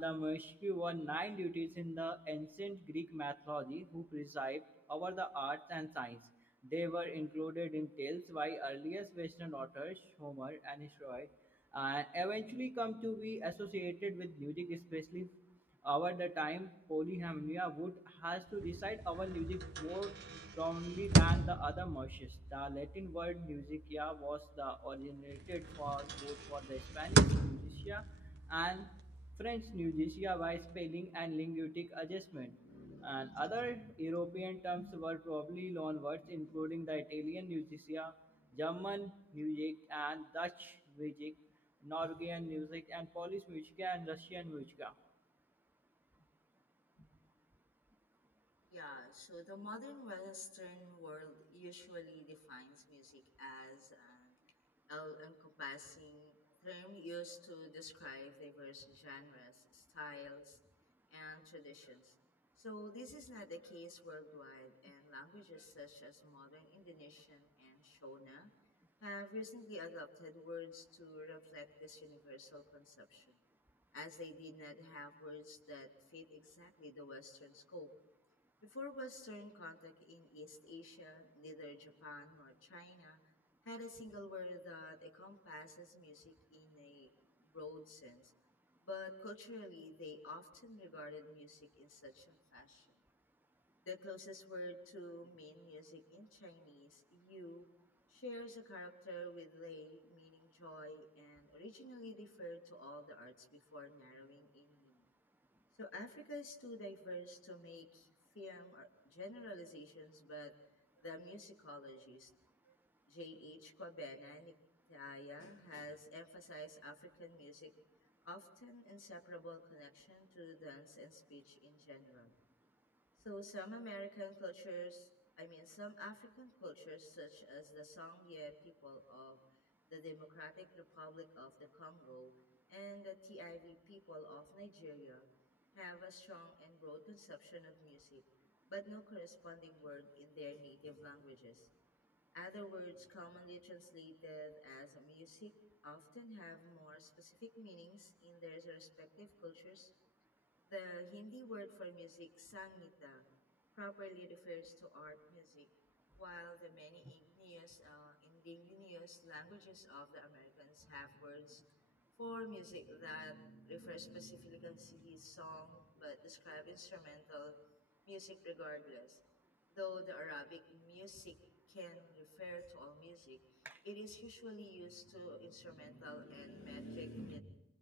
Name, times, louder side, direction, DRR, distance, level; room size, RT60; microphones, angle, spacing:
voice 1, 0.0-6.3 6.6-11.3 11.7-15.3 15.8-20.1 20.6-28.0 28.5-28.9 29.4-32.6 33.0-38.2 38.5-41.3 41.8-44.9 173.6-173.8, right 1 dB, 10° right, 6 dB, 1.0 m, -41 dB
sound 1, 18.5-25.0 25.3-30.7, right 2 dB, 55° right, 1.5 m, -37 dB
voice 2, 32.5-33.8 34.7-34.9 36.2-36.7 38.3-38.6 39.4-39.5 42.0-42.1 47.0-47.1 48.7-54.3 54.9-56.4 56.6-60.6 61.1-62.1 62.6-68.5 69.0-73.4 73.9-77.9 78.6-83.2 83.6-87.1 87.4-88.3 88.8-92.9 93.8-97.7 98.1-105.0 105.8-110.5 111.0-112.3 112.6-112.7 113.1-114.5 114.9-117.7 118.2-122.3 123.2-125.1 125.4-129.4 129.9-132.3 132.7-135.2 135.7-138.2 138.7-141.7 142.3-145.5 145.8-149.9 150.7-153.2 153.7-155.7 156.1-161.7 162.2-167.6 168.1-169.2 169.7-171.4 171.7-177.4, left 1 dB, 75° left, 2 dB, 3.4 m, -51 dB
28.0 x 25.5 x 4.4 m, 0.88 s
head